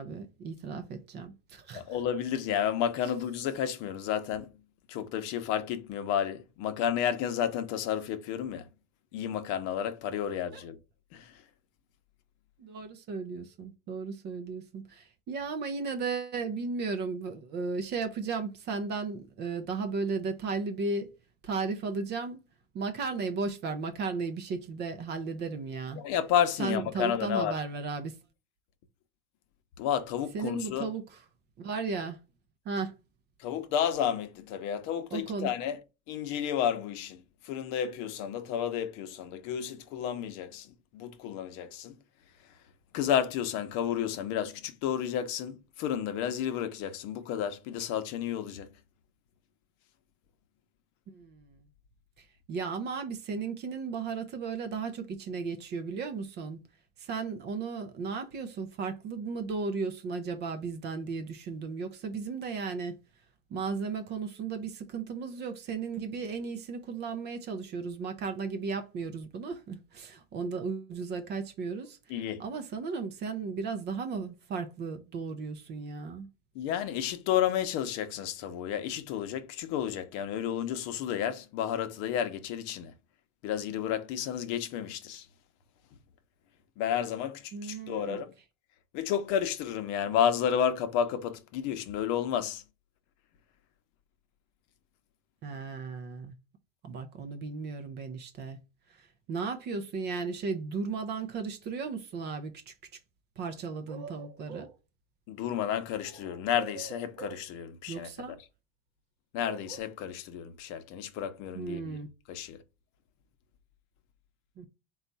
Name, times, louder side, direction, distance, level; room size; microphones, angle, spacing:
voice 1, 0.0-1.8 10.5-10.6 12.6-21.1 21.4-22.4 22.7-26.0 26.6-28.2 30.3-31.2 31.6-32.2 32.7-32.9 35.1-35.5 51.1-51.5 52.2-56.6 57.0-63.0 63.5-72.0 72.4-76.3 87.5-88.2 95.4-96.4 96.8-98.6 98.9-102.7 103.4-104.7 107.9-108.4 111.5-112.1 114.6-114.7, right 4 dB, 30° right, 0.4 m, -35 dB
voice 2, 1.7-4.5 4.9-8.7 9.1-10.8 11.1-11.3 26.0-27.6 29.8-30.9 33.4-35.8 36.1-41.9 42.9-48.7 72.1-72.4 76.5-82.9 83.4-85.3 86.8-88.3 88.9-92.6 105.3-108.1 109.3-112.0 112.3-112.6, left 9 dB, 60° left, 0.7 m, -31 dB
sound 1, 103.9-104.8 106.0-107.4 109.4-109.8, right 6 dB, 45° right, 1.0 m, -45 dB
4.2 x 2.3 x 3.9 m
cardioid pair, 160°, 38 cm